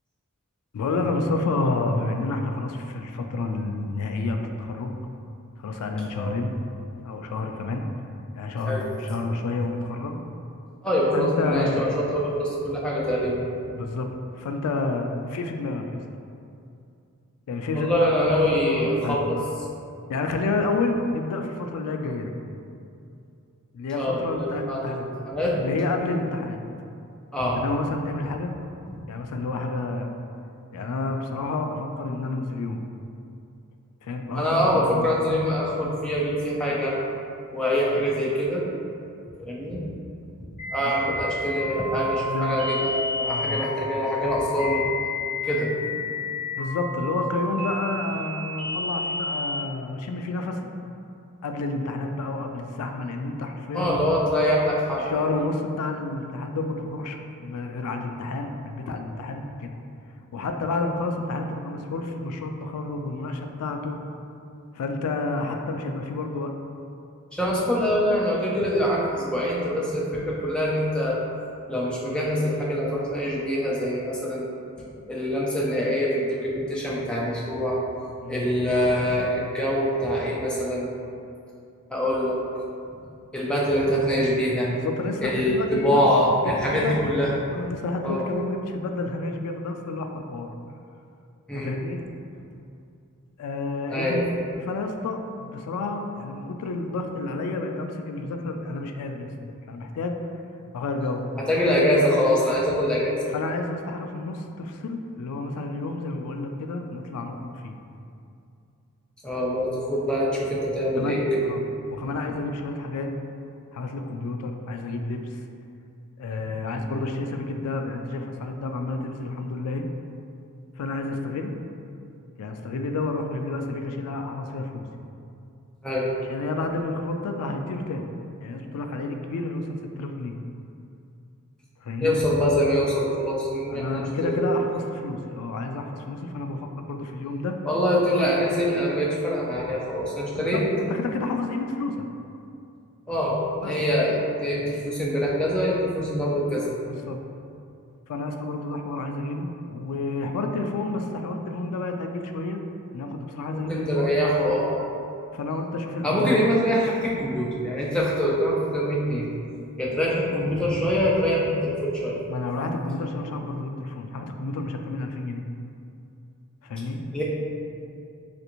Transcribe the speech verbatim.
بقول لك يا مصطفى، بما اننا احنا خلاص في الفترة النهائية بتاعت التخرج. خلاص على شهرين او شهر كمان. يعني شهر حلو. شهر وشوية ونتخرج. طيب خلاص فانت بنناقش بقى شطرة بيخلص كل حاجة تقريبا. بالظبط. فانت في في دماغك مثلا، يعني في في والله دماغك أنا ناوي خطة معينة. أخلص. يعني خلينا الاول نبدأ في الفترة اللي هي الجاية، اللي هي اه الفترة اللي بتاعت بعد اللي الامتحانات. هي قبل الامتحانات. انت اه ناوي مثلا تعمل حاجة؟ يعني مثلا اللي هو حاجة. يعني انا بصراحة بفكر ان انا انزل يوم، فاهم أنا قصدي؟ اه بفكر أنزل يوم أدخل فيه أجيب فيه حاجة وأي حاجة زي كده، فاهمني؟ أعمل أشتري حاجة، أشوف حاجة أجيبها، حاجة محتاجة، حاجة ناقصاني كده. بالظبط، اللي هو كيوم بقى طلع فيه بقى، شم فيه نفسك قبل الامتحانات بقى وقبل الزحمه، لان انت اه اللي حرفيا هو تريح لك الشهر حبة. ونص بتاع الامتحان دول ما تخرجش غير على الامتحان، من البيت على الامتحان كده. وحتى بعد ما تخلص الامتحان تبقى مسؤول في مشروع التخرج والمناقشه بتاعته. فانت حتى مش هيبقى فيه برضه وقت. عشان مسؤول أوي يعني، هو كده كده معاك أسبوعين أنت، بس الفكرة كلها إن أنت لو مش مجهز الحاجة اللي هتروح تناقش بيها، زي مثلا اللمسة النهائية في الدوكيومنتيشن بتاع المشروع، ال- الجو بتاع ايه مثلا، اقول لك المادة اللي انت هتناقش بيها، بالظبط، انا لسه هتقول دلوقتي الجو. الطباعة، اه الحاجات دي بالظبط. كلها. اه لسه هتقول اه كمان ما جبتش البدله اللي هنعيش بيها، فده اصلا لوحده حوار. انت امم فاهمني؟ آه ايه ايوه. تاني؟ فانا يا اسطى بصراحه يعني من كتر الضغط اللي عليا بقيت امسك المذاكره، انا مش قادر يا اسطى، انا محتاج اغير جو. هتاجي الاجازة خلاص، انا عايز اخد الاجازة. فانا عايز اصلا حاجه في النص تفصل، اللي هو مثلا يوم زي ما بقول لك كده نطلع نخرج فيه. اه لو تخرج بقى تشوف انت تعمل ايه وكمان وكده. اه وكمان عايز اجيب شويه حاجات، حاجات للكمبيوتر، عايز اجيب لبس. آه عايز برضه اشتري سبيكه دهب، يعني انت شايف اسعار الدهب عماله تنزل الحمد لله. فانا عايز استغل، يعني استغل ده واروح جايب لي بقى سبيكه اشيلها احفظ فيها فلوسي. ايوه. عشان هي بعد الانخفاض ده بقى هيطير تاني. يعني الناس بتقول لك على العيد الكبير اللي وصل ستة آلاف جنيه. فاهمني؟ يوصل بقى زي ما يوصل خلاص، المهم احنا انا كده نشتري. كده حفظت فلوسي، اه عايز احفظ فلوسي، فانا بفكر برضو في اليوم ده. والله طلع نزل انا مبقتش فارقة معايا، خلاص انا بالظبط، اشتريت. انت كده كده حافظ قيمه فلوسك. اه بس هي قيمة الفلوس امبارح كذا، قيمة الفلوس النهارده كذا. بالظبط. فانا اصلا برضو ده حوار عايز اجيبه، وحوار التليفون، بس حوار التليفون ده بقى اتاجل شويه، لان انا كنت بصراحه عايز اجيب ممكن تليفون. تريحه اه. فانا قلت اشوف او ممكن البدايل. يبقى تريح حاجة الكمبيوتر، يعني انت اخت- قدامك اختيارين اتنين، يا تريح الكمبيوتر شوية يا تريح التليفون شوية. ما انا لو رحت الكمبيوتر عشان مش عارف برضه اجيب تليفون، حاجه الكمبيوتر مش اكتر من ألفين جنيه. فاهمني؟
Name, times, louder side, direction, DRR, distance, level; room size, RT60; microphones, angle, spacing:
voice 1, 0.7-4.9 5.6-6.5 7.0-7.9 8.4-10.2 11.1-11.9 13.7-16.0 17.5-18.1 18.7-19.4 20.1-22.3 23.7-25.1 25.6-26.6 27.5-28.5 29.1-30.1 30.7-32.8 34.0-34.5 34.7-35.1 37.9-38.0 40.8-41.2 42.2-42.6 43.3-43.6 46.6-50.6 51.4-54.2 55.0-59.8 60.3-64.0 64.7-66.5 78.2-78.5 84.7-87.1 87.5-90.5 91.5-92.0 93.4-100.2 100.7-101.3 103.3-107.8 110.9-111.6 111.9-113.1 113.7-115.4 116.2-119.9 120.8-121.5 122.4-124.9 126.3-128.1 128.4-130.4 131.8-132.2 133.7-137.6 140.3-142.1 143.6-143.8 146.9-147.2 148.1-152.6 152.9-154.1 155.3-156.4 162.3-165.4 166.6-167.0, left 3 dB, 85° left, 5 dB, 0.3 m, -30 dB
voice 2, 10.8-13.4 17.8-19.4 23.9-25.6 27.3-27.6 28.9-29.0 34.3-37.0 37.5-38.6 39.4-39.8 40.7-44.9 45.4-45.7 53.7-55.1 67.3-71.2 71.7-74.5 75.1-77.8 78.3-80.9 81.9-82.4 83.3-84.7 85.2-87.3 88.0-88.3 91.5-91.7 93.9-94.4 101.4-103.3 109.2-111.5 125.8-126.1 132.0-134.4 137.7-140.6 143.1-146.8 153.5-154.9 156.0-159.3 159.8-162.3 167.1-167.2, equal, 5° left, -6 dB, 0.4 m, -24 dB
sound 1, 40.6-49.6, left 2 dB, 45° left, 1.0 m, -31 dB
3.3 x 2.5 x 2.9 m, 2.5 s
head